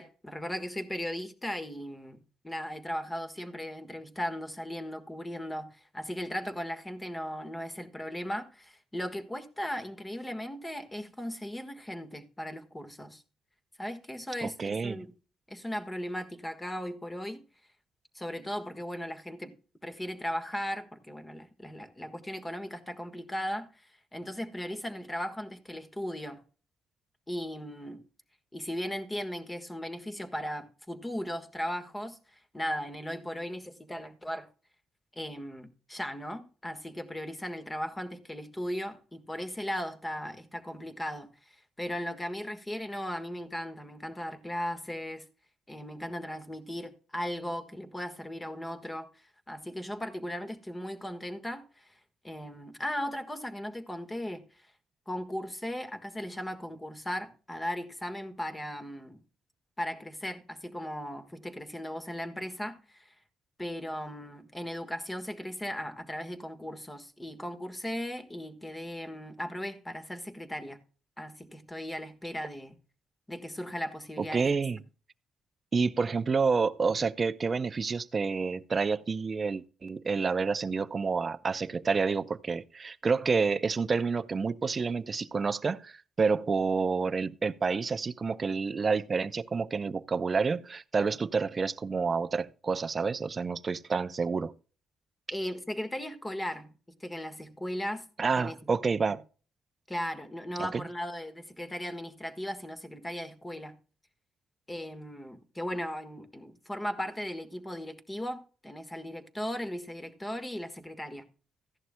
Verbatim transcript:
Recordá que soy periodista y nada, he trabajado siempre entrevistando, saliendo, cubriendo, así que el trato con la gente no, no es el problema. Lo que cuesta increíblemente es conseguir gente para los cursos. ¿Sabés que eso es, Ok, es un- es una problemática acá hoy por hoy? Sobre todo porque, bueno, la gente prefiere trabajar, porque, bueno, la, la- la- la cuestión económica está complicada, entonces priorizan el trabajo antes que el estudio. Y, mm, y si bien entienden que es un beneficio para futuros trabajos, nada, en el hoy por hoy necesitan actuar em, ya, ¿no? Así que priorizan el trabajo antes que el estudio y por ese lado está, está complicado. Pero en lo que a mí refiere, no, a mí me encanta, me encanta dar clases, eh, me encanta transmitir algo que le pueda servir a un otro. Así que yo particularmente estoy muy contenta. Em, ah, otra cosa que no te conté. Concursé, acá se le llama concursar, a dar examen para, mm, para crecer, así como fuiste creciendo vos en la empresa, pero mm, en educación se crece a, a través de concursos. Y concursé y quedé, mm, aprobé para ser secretaria, así que estoy a la espera de, de que surja la posibilidad ok. de ingresar. Y por ejemplo, o sea, ¿qué, qué beneficios te trae a ti el, el haber ascendido como a, a secretaria? Digo, porque creo que es un término que muy posiblemente sí conozca, pero por el, el país, así como que el- la diferencia como que en el vocabulario, tal vez tú te refieres como a otra cosa, ¿sabes? O sea, no estoy tan seguro. Eh, secretaria escolar, viste que en las escuelas tenés. Ah, ok, va. Claro, no, no va Ok, por el lado de, de secretaria administrativa, sino secretaria de escuela. Em, que bueno, en- en- forma parte del equipo directivo. Tenés al director, el vicedirector y la secretaria.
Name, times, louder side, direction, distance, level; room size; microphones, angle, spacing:
voice 1, 0.0-13.2 13.8-15.1 15.5-17.4 18.1-19.5 19.8-26.4 27.3-28.0 28.5-34.5 35.1-45.2 45.7-52.0 52.2-54.7 55.1-59.2 59.8-63.1 63.6-70.8 71.2-72.8 73.3-74.6 95.3-96.7 97.0-98.1 98.4-98.6 99.1-99.2 99.9-103.7 104.7-111.3, equal, 15° left, 1.5 m, -37 dB
voice 2, 14.4-15.0 74.2-74.8 75.7-94.5 98.2-99.2 100.6-100.8, right 4 dB, 35° right, 0.5 m, -29 dB
14.5 x 11.0 x 2.2 m
cardioid pair, 90°, 0 cm